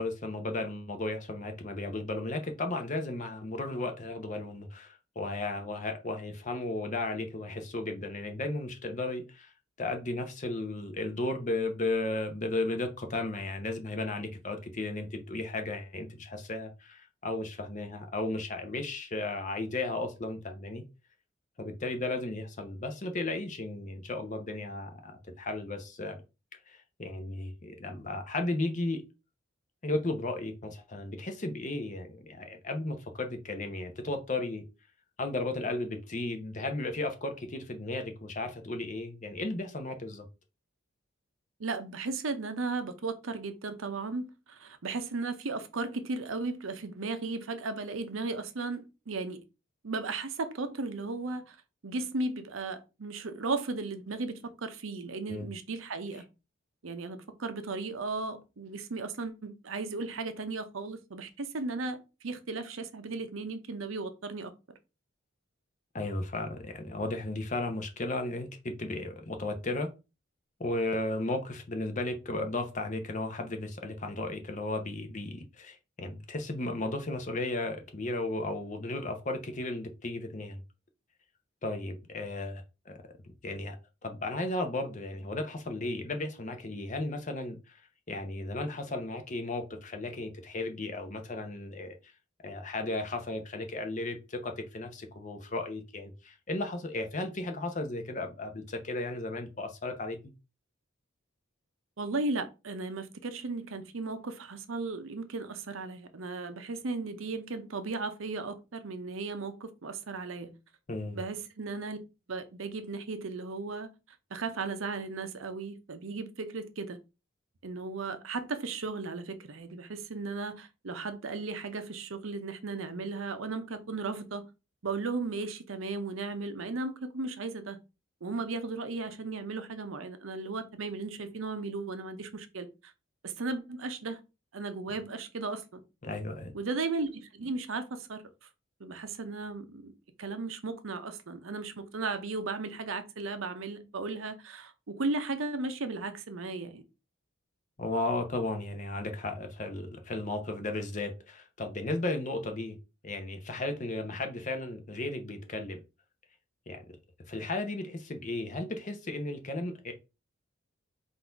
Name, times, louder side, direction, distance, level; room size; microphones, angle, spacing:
voice 1, 0.0-9.5 9.8-20.8 21.6-26.2 26.7-29.0 29.8-34.6 35.2-40.3 55.3-55.5 65.9-69.9 70.6-80.6 81.6-83.0 83.4-83.8 84.0-87.8 88.1-91.9 92.4-100.2 110.9-111.2 136.0-136.5 147.8-152.8 153.0-155.8 156.7-156.8 157.3-159.9, left 2 dB, 35° left, 0.7 m, -35 dB
voice 2, 41.6-49.4 49.8-51.6 51.8-56.3 56.8-64.5 102.0-110.5 111.1-112.0 112.3-113.9 114.3-117.0 117.6-124.5 124.8-127.8 128.2-132.9 133.2-134.2 134.5-135.8 136.5-138.2 138.8-139.9 140.2-146.8, right 3 dB, 75° right, 0.7 m, -36 dB
3.9 x 2.7 x 4.5 m
head